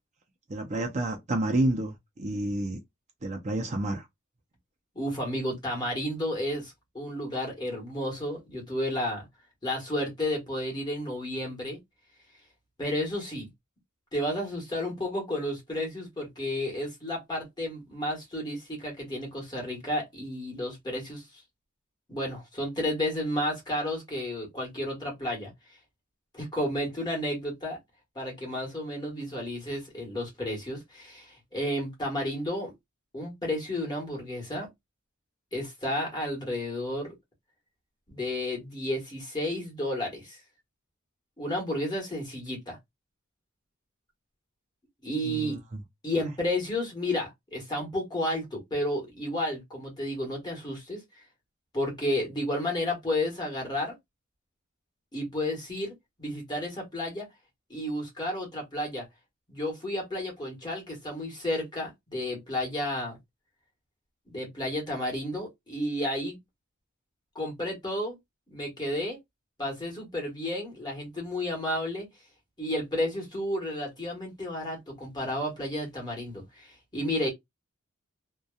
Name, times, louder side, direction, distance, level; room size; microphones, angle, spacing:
voice 1, 0.5-2.8 3.2-4.1 45.2-45.6, right 1 dB, 35° right, 0.5 m, -29 dB
voice 2, 4.9-9.3 9.6-11.8 12.8-13.5 14.1-21.2 22.1-25.5 26.3-27.8 28.1-32.7 33.1-34.7 35.5-37.1 38.1-40.4 41.4-42.8 45.0-45.6 46.0-51.0 51.7-53.9 55.1-55.9 56.2-57.3 57.7-59.0 59.5-63.2 64.3-66.4 67.3-68.2 68.5-69.2 69.6-72.1 72.6-77.3, left 1 dB, 20° left, 1.1 m, -32 dB
2.7 x 2.3 x 2.2 m
head